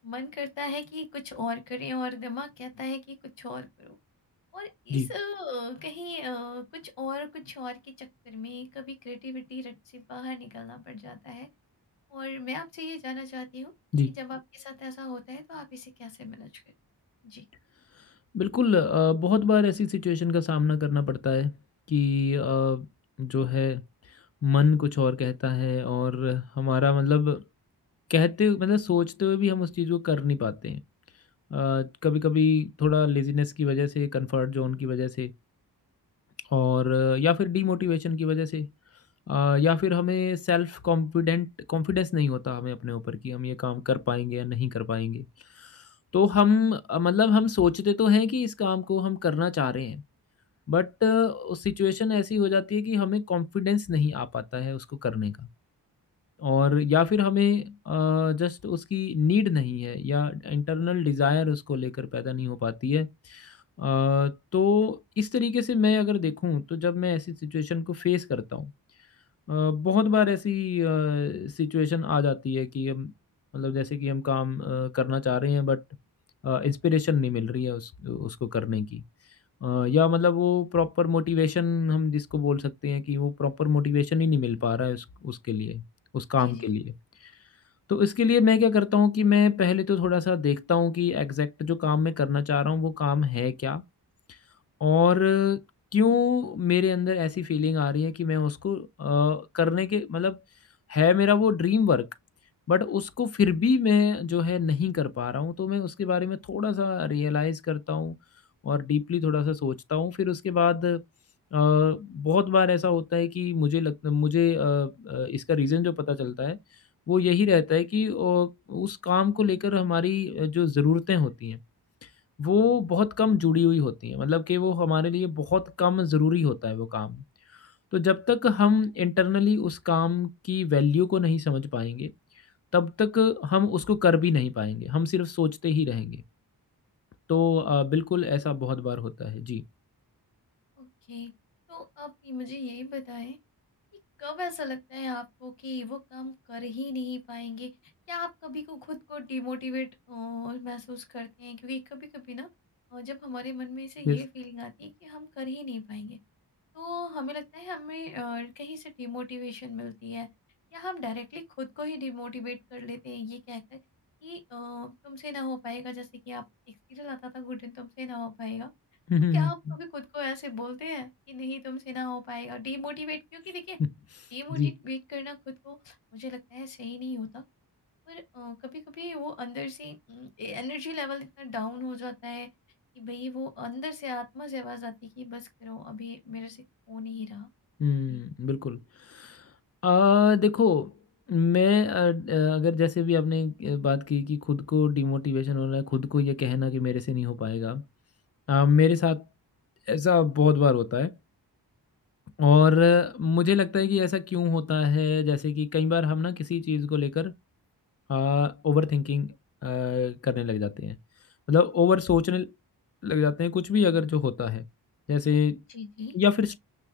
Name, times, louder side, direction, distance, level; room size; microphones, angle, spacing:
voice 1, 0.0-4.0 4.5-11.5 12.1-13.7 14.1-16.6 17.2-17.4 86.3-86.7 140.8-141.3 141.7-143.4 144.2-147.7 148.1-152.5 152.9-156.2 156.7-160.3 160.7-163.8 164.2-166.4 166.9-168.7 169.3-173.8 174.3-177.4 178.1-182.5 183.0-187.5 188.1-188.2 215.7-216.1, left 3 dB, 90° left, 0.8 m, -37 dB
voice 2, 18.3-21.5 21.9-22.9 23.2-23.8 24.4-27.4 28.1-30.8 31.5-35.3 36.5-38.7 39.3-45.2 45.6-45.8 46.1-50.0 50.7-55.3 56.4-68.7 69.5-73.1 73.5-75.8 76.4-79.0 79.6-85.8 86.1-86.9 87.9-93.8 94.8-95.6 95.9-100.4 100.9-102.1 102.7-108.1 108.6-111.0 111.5-116.6 117.1-121.6 122.4-127.2 127.9-132.1 132.7-136.2 137.3-139.6 154.0-154.2 169.1-169.7 174.5-174.7 187.8-188.8 189.1-189.4 189.8-190.9 191.3-197.8 198.5-199.2 199.9-201.1 202.4-207.3 208.1-209.3 209.6-211.0 211.5-212.5 213.0-214.6 215.1-215.6 216.1-216.6, left 7 dB, 40° left, 0.4 m, -24 dB
5.9 x 2.5 x 2.3 m
cardioid pair, 50°, 42 cm